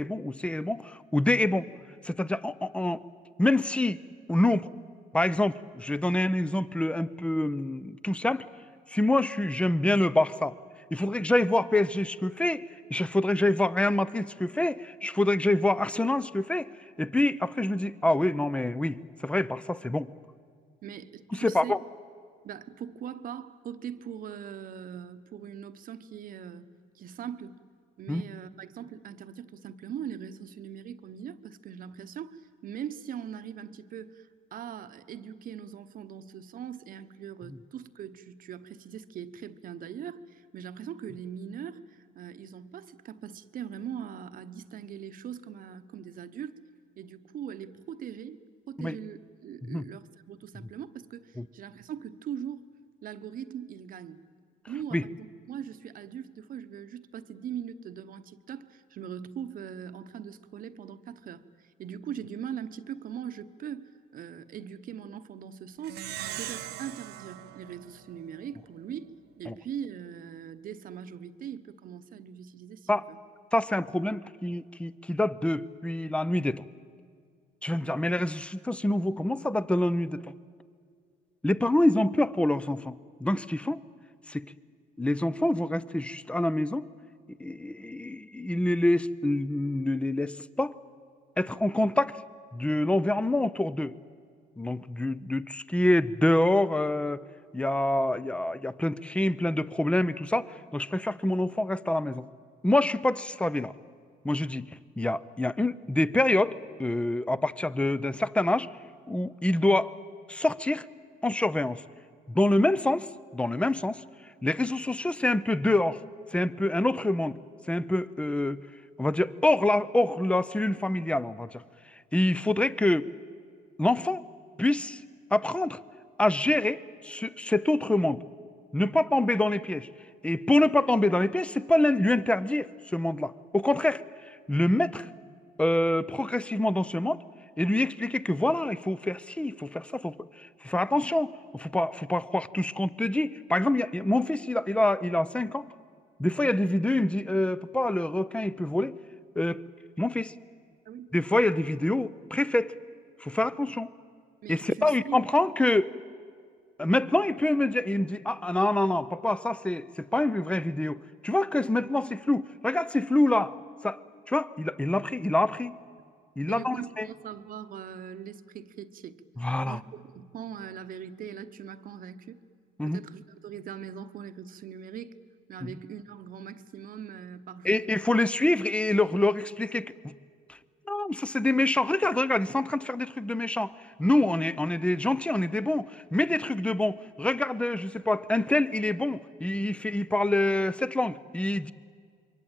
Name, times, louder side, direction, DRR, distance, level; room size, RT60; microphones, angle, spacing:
voice 1, 0.0-1.7 2.0-3.0 3.4-4.0 4.3-4.7 5.1-8.4 8.9-10.5 10.9-16.7 17.0-20.1 21.3-21.8 28.1-28.2 48.8-49.0 49.7-49.8 51.4-51.5 54.9-55.0 69.5-69.6 72.9-73.0 73.5-76.6 77.6-80.2 81.4-83.8 84.3-84.5 85.0-86.8 87.3-90.7 91.4-92.2 92.5-93.9 94.6-97.2 97.5-102.3 102.6-103.7 104.2-104.7 105.0-108.7 109.1-110.0 110.3-110.9 111.2-111.8 112.3-114.0 114.4-116.0 116.3-117.4 117.7-118.6 119.0-121.6 122.1-123.1 123.8-124.2 124.6-125.0 125.3-125.8 126.2-128.2 128.7-129.9 130.2-135.1 135.6-137.2 137.6-145.7 146.2-149.0 149.4-149.6 150.0-150.3 151.1-152.7 153.2-153.9 154.5-155.9 156.8-163.6 163.8-164.0 164.3-165.8 166.4-167.1 169.4-169.8 172.8-173.0 175.6-175.7 177.6-180.1 180.5-180.6 180.9-183.7 184.0-191.7, left 1 dB, 5° left, 17 dB, 0.6 m, -26 dB
voice 2, 20.8-21.7 22.4-26.7 26.9-27.6 28.0-46.6 47.0-48.4 48.7-52.6 53.0-54.2 54.7-66.0 66.4-73.2 150.8-151.1 154.4-155.2 166.5-172.4 172.8-175.1 175.5-177.9, right 8 dB, 55° right, 12 dB, 1.0 m, -41 dB
Plucked string instrument, 65.8-68.6, right 13 dB, 80° right, 1.0 m, -40 dB
27.0 x 23.5 x 9.0 m, 2.1 s
cardioid pair, 110°, 17 cm